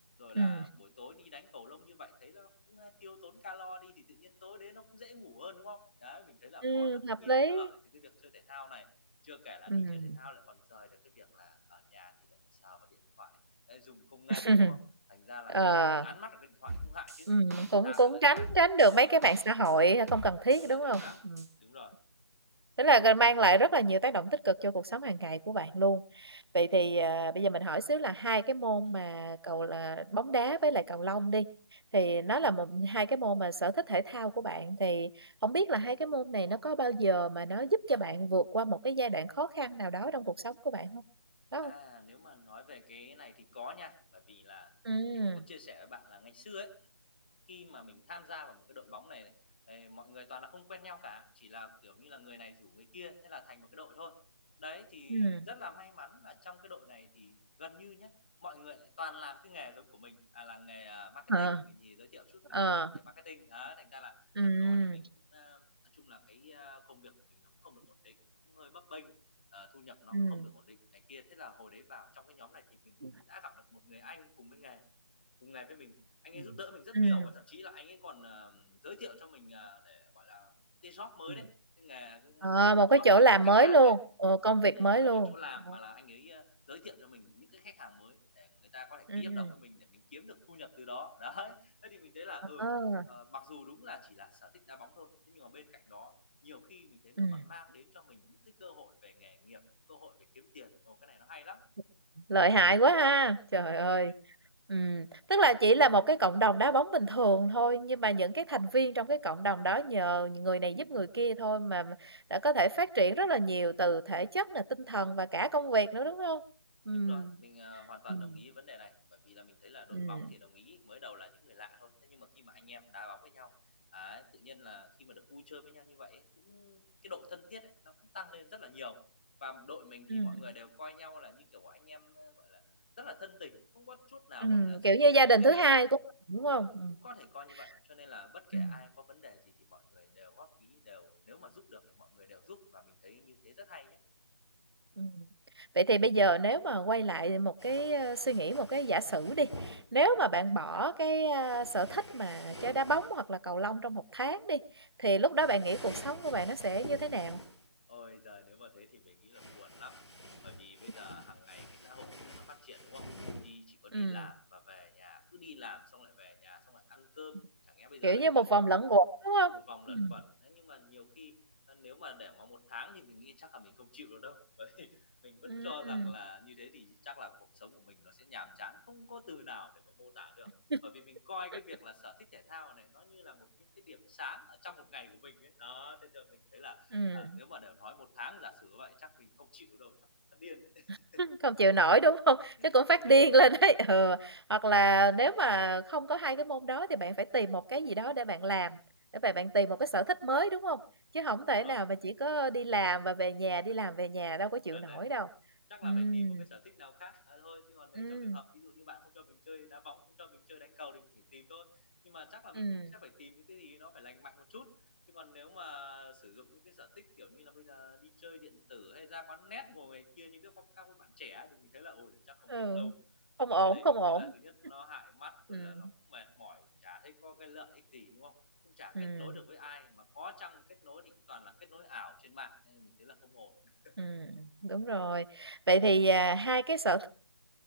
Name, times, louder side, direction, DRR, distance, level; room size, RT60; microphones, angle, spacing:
voice 1, 0.2-8.9 9.2-13.4 13.7-14.8 15.1-18.5 18.8-19.3 20.5-21.2 21.6-22.0 28.9-29.0 41.6-44.7 45.1-46.7 47.5-49.3 49.7-54.2 54.6-58.1 58.4-65.0 65.3-65.6 65.9-68.2 68.5-69.1 69.5-74.8 75.4-75.9 76.2-80.5 80.8-81.5 81.8-82.5 82.9-83.9 84.7-92.7 93.1-96.1 96.4-101.6 103.9-104.2 116.9-123.5 123.9-129.0 129.4-132.6 133.0-135.6 136.5-144.0 150.1-150.3 150.7-150.9 157.9-160.0 160.4-163.1 163.4-168.7 169.5-171.4 171.7-180.5 180.8-183.5 183.8-189.9 190.3-191.2 192.6-192.7 192.9-193.3 201.5-201.8 204.7-205.1 205.7-211.7 212.0-214.7 215.1-222.9 223.6-228.4 228.6-234.1, left 4 dB, 20° left, 8 dB, 0.9 m, -50 dB
voice 2, 6.6-7.7 9.7-10.2 14.3-14.8 15.5-16.1 17.3-21.4 22.8-31.5 31.9-41.0 41.5-41.7 44.9-45.5 55.1-55.5 61.3-61.6 62.5-62.9 64.4-65.0 70.1-70.5 73.0-73.1 76.3-76.4 77.0-77.3 82.4-85.3 89.1-89.5 92.6-93.0 97.2-97.4 102.3-104.1 104.7-116.4 116.9-117.3 118.1-118.3 119.9-120.3 130.1-130.4 134.4-135.9 136.3-137.0 138.5-138.7 145.0-145.3 145.6-157.4 163.9-164.2 168.0-169.5 169.9-170.1 175.5-176.1 180.7-180.8 186.9-187.3 191.2-198.8 199.1-200.8 201.1-205.3 205.8-206.4 208.0-208.4 212.6-212.9 222.5-222.9 223.4-224.3 225.5-225.9 229.0-229.3 234.0-237.1, right 2 dB, 60° right, 17 dB, 0.8 m, -28 dB
sound 1, 16.7-18.0 18.4-19.7 20.1-21.5, right 2 dB, 35° right, 1.5 m, -41 dB
sound 2, 147.6-149.8 151.4-153.2 155.3-157.6 159.3-163.5, equal, 80° left, 7.8 m, -47 dB
22.0 x 20.5 x 2.3 m, 0.38 s
figure-of-eight pair, 160°, 14 cm